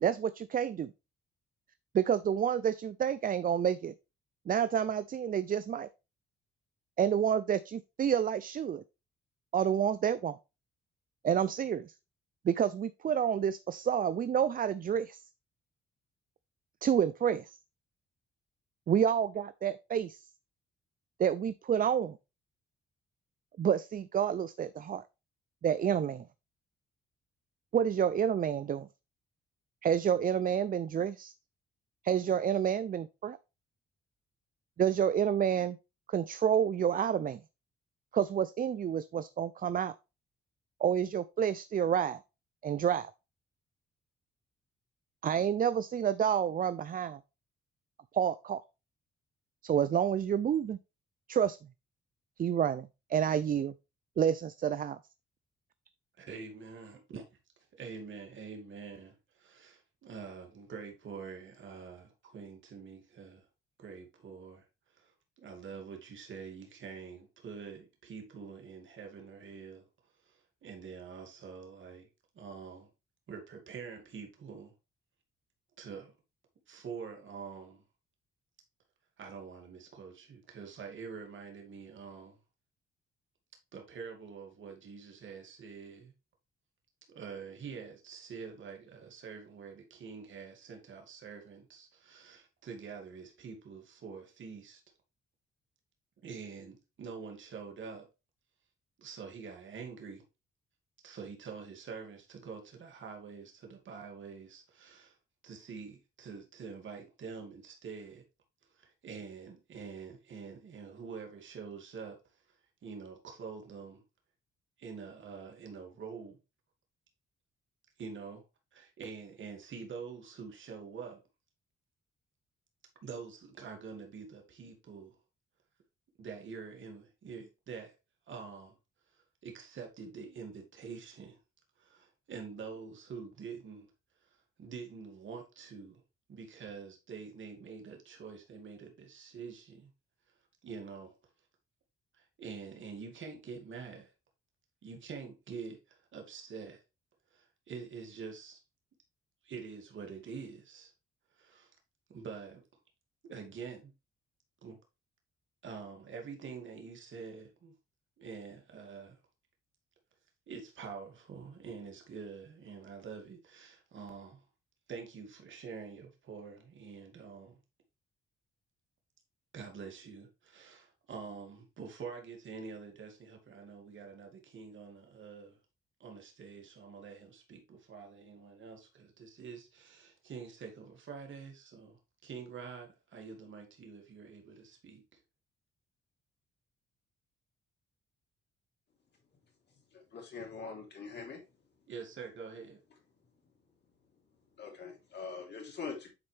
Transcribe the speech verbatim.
That's what you can't do. Because the ones that you think ain't gonna make it, nine times out of ten, they just might. And the ones that you feel like should are the ones that won't. And I'm serious. Because we put on this facade. We know how to dress to impress. We all got that face that we put on. But see, God looks at the heart, that inner man. What is your inner man doing? Has your inner man been dressed? Has your inner man been prepped? Does your inner man control your outer man? Because what's in you is what's going to come out. Or is your flesh still ride and drive? I ain't never seen a dog run behind a parked car. So as long as you're moving, trust me, he running. And I yield. Blessings to the house. Amen. Amen. Amen. Uh, great pour, uh, Queen Tamika. Great pour. I love what you said. You can't put people in heaven or hell. And then also, like, um, we're preparing people to, for, um, I don't want to misquote you, because, like, it reminded me, um, the parable of what Jesus had said. Uh, he had said, like, a servant where the king had sent out servants to gather his people for a feast, and no one showed up. So he got angry. So he told his servants to go to the highways, to the byways, to see, to, to invite them instead. And, and, and, and whoever shows up, you know, clothe them in a, uh, in a robe, you know, and, and see those who show up. Those are going to be the people that you're in, you're, that, um, accepted the invitation, and those who didn't didn't want to because they they made a choice, they made a decision, you know, and and you can't get mad, you can't get upset. It is just, it is what it is. But again, um everything that you said, and uh it's powerful and it's good, and I love it. Um, thank you for sharing your pour, and um, God bless you. Um, before I get to any other Destiny Helper, I know we got another king on the uh, on the stage, so I'm gonna let him speak before I let anyone else, because this is King's Takeover Friday. So, King Rod, I yield the mic to you if you're able to speak. Blessing everyone. Can you hear me? Yes, sir. Go ahead. Okay. Uh, I just wanted to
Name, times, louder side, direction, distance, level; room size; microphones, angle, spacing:
voice 1, 0.0-0.9 1.9-3.9 4.5-5.9 7.0-8.8 9.5-10.4 11.2-11.9 12.4-15.2 16.8-17.6 18.9-20.2 21.2-22.2 23.6-25.0 25.6-26.3 27.7-28.9 29.8-31.3 32.0-33.4 34.8-35.8 36.1-37.4 38.1-40.0 40.8-42.2 42.6-43.1 45.2-47.2 48.1-48.6 49.6-50.8 51.3-51.6 52.4-53.7 54.2-55.0, right 8 dB, 40° right, 0.4 m, -29 dB
voice 2, 56.2-57.2 57.7-63.5 63.8-69.8 70.2-72.1 72.3-72.9 73.3-74.7 75.8-76.1 76.7-77.8 79.2-82.4 83.7-86.1 87.1-94.8 96.2-98.1 99.0-100.2 101.0-105.2 105.4-108.2 108.7-112.4 112.8-114.0 114.8-116.4 118.0-118.4 118.7-121.2 123.0-125.2 126.2-127.9 128.3-128.8 129.1-131.4 131.8-133.9 134.2-136.0 136.3-139.9 140.6-141.1 142.1-144.1 144.8-146.8 147.3-148.6 149.4-150.9 151.3-151.7 152.1-152.6 153.3-153.9 154.6-154.8 155.6-157.8 158.2-159.2 160.5-164.4 164.9-167.6 169.5-175.6 176.0-185.2 191.9-192.8, right 5 dB, 65° right, 2.3 m, -46 dB
voice 3, 189.7-191.6 193.4-193.5 194.5-196.1, left 5 dB, 55° left, 3.5 m, -44 dB
9.7 x 4.3 x 3.4 m
cardioid pair, 80°, 21 cm